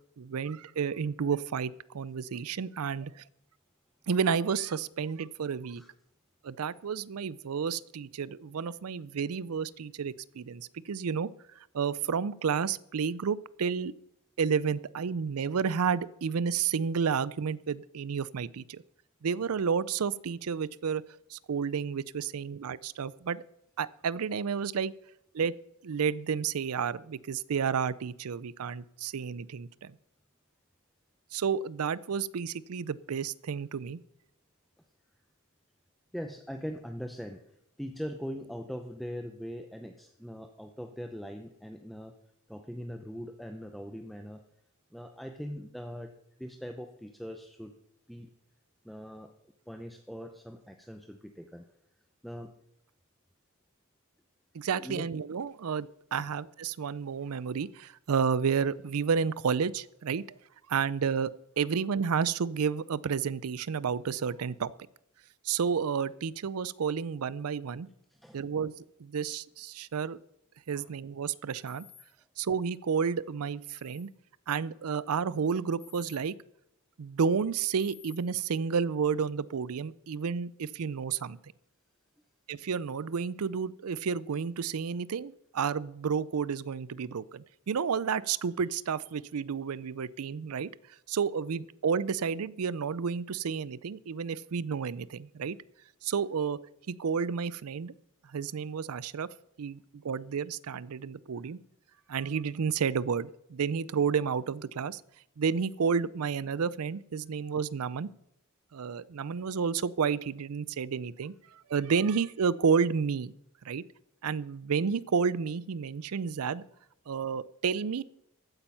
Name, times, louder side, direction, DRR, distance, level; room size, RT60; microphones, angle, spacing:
voice 1, 0.2-3.2 4.1-5.8 6.4-11.3 11.7-13.9 14.4-18.8 19.2-21.0 21.3-23.4 23.8-24.9 25.3-25.5 25.8-30.0 31.3-34.0 54.5-60.2 60.7-64.7 65.4-67.9 68.3-68.7 69.0-70.2 70.7-71.9 72.4-74.1 74.5-76.3 77.0-81.4 82.5-90.7 91.1-95.6 96.0-96.6 96.9-97.9 98.3-99.3 99.6-101.6 102.1-105.0 105.4-108.1 108.7-113.3 113.6-113.8 114.2-116.6 117.1-118.0, right 6 dB, 80° right, 20 dB, 0.5 m, -31 dB
voice 2, 36.1-37.4 37.8-42.1 42.5-44.4 44.9-46.1 46.4-47.7 48.1-48.3 48.8-49.3 49.7-51.7 52.2-52.5 54.7-55.0 56.2-56.3 68.1-68.4 70.7-70.9, equal, ahead, 5 dB, 0.7 m, -41 dB
sound 1, 71.7-72.0 73.6-74.0 75.8-76.2 77.8-78.2, left 8 dB, 50° left, 3.5 m, -53 dB
14.5 x 8.9 x 5.6 m, 0.77 s
head